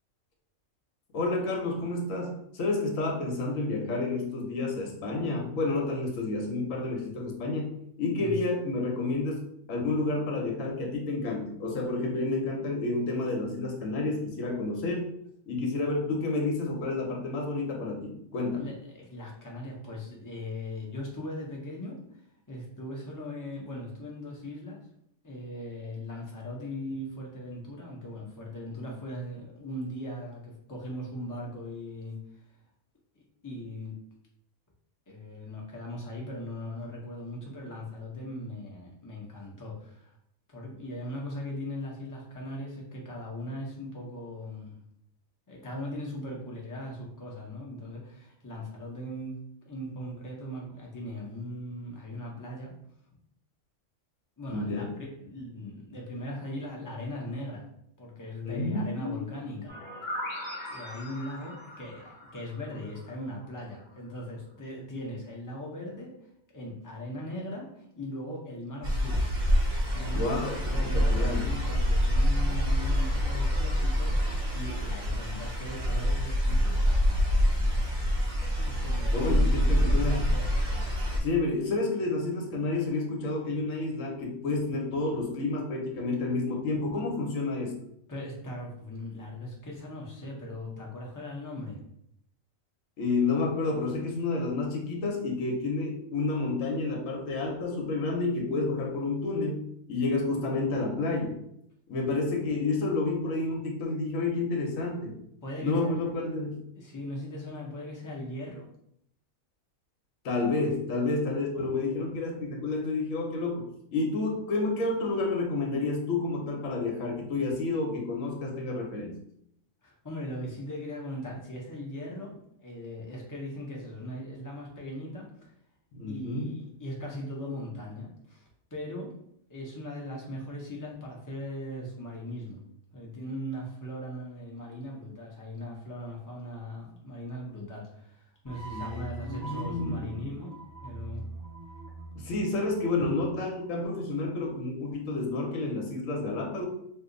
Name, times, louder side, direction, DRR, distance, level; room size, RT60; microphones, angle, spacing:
voice 1, 1.1-7.7 8.0-9.4 9.7-15.1 15.5-18.7 54.5-54.9 58.4-59.3 70.1-71.5 79.1-80.2 81.2-87.7 93.0-99.6 99.9-101.4 101.9-105.2 105.6-106.6 110.2-119.1 125.9-126.5 138.7-140.2 142.2-146.7, left 3 dB, 70° left, 1 dB, 1.1 m, -30 dB
voice 2, 18.5-22.2 22.5-24.8 25.2-32.2 33.4-34.0 35.1-40.1 40.5-44.8 45.5-52.7 54.4-57.6 58.0-59.8 60.6-66.2 66.5-69.2 69.9-77.8 78.6-79.5 79.8-80.5 88.1-91.8 105.4-106.2 106.7-108.7 111.1-111.2 111.5-111.6 112.0-112.1 119.8-125.5 126.1-129.1 129.5-132.6 132.9-140.5 140.8-141.2, left 1 dB, 25° left, -2 dB, 0.5 m, -39 dB
sound 1, 59.7-63.4, left 1 dB, 45° left, 0.8 m, -40 dB
sound 2, 68.8-81.2, equal, 50° right, 0.7 m, -26 dB
sound 3, 138.4-143.7, right 3 dB, 30° right, 1.1 m, -43 dB
2.7 x 2.4 x 3.7 m, 0.72 s
omnidirectional pair, 1.4 m